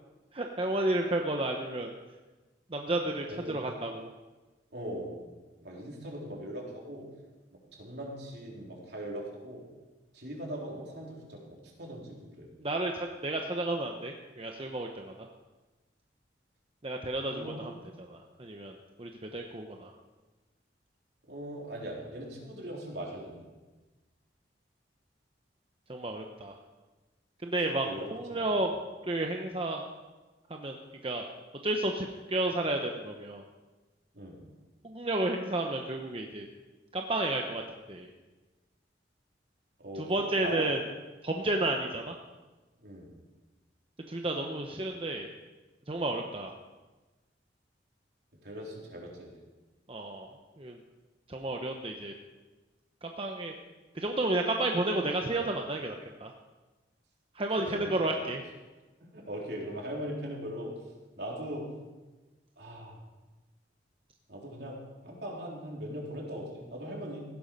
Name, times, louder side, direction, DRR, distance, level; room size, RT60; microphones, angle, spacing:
voice 1, 0.3-1.9 2.7-4.1 12.6-15.3 16.8-17.7 18.0-19.9 25.9-26.6 27.4-28.7 29.0-29.9 30.5-30.8 31.0-31.3 31.6-33.4 34.8-36.5 36.9-37.6 37.9-38.1 40.0-40.8 41.2-42.2 44.1-45.3 45.9-46.5 49.9-50.8 51.3-52.1 53.0-53.6 53.9-56.3 57.3-58.4, right 2 dB, 30° right, 2 dB, 0.9 m, -32 dB
voice 2, 3.3-3.6 4.7-5.2 5.6-7.1 7.5-9.6 10.1-12.5 17.3-17.8 21.3-23.5 27.7-28.6 34.1-34.4 39.8-40.7 42.8-43.1 48.4-49.3 57.6-58.2 59.1-60.7 61.1-61.7 62.6-63.0 64.3-67.3, equal, 65° right, -2 dB, 3.9 m, -40 dB
16.5 x 11.5 x 5.4 m, 1.2 s
head